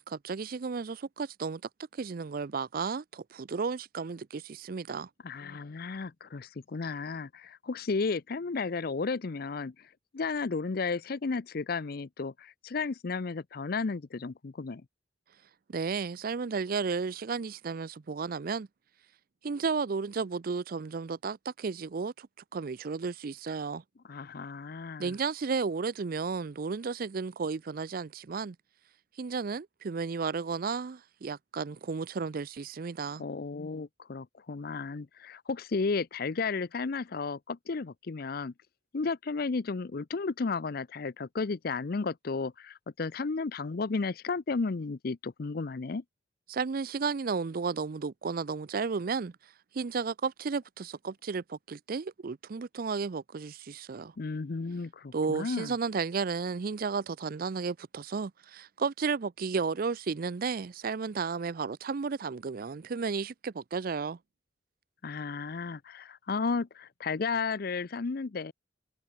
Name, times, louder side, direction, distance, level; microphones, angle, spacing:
voice 1, 0.0-1.6 1.9-5.1 15.7-18.7 19.4-22.3 22.5-23.8 25.0-28.6 29.2-33.2 46.5-49.3 49.7-54.1 55.1-64.2, right 5 dB, 50° right, 0.4 m, -33 dB
voice 2, 5.2-9.7 10.1-14.8 24.1-25.1 33.2-38.5 38.9-46.0 54.2-55.7 65.0-68.5, left 4 dB, 50° left, 0.5 m, -33 dB
head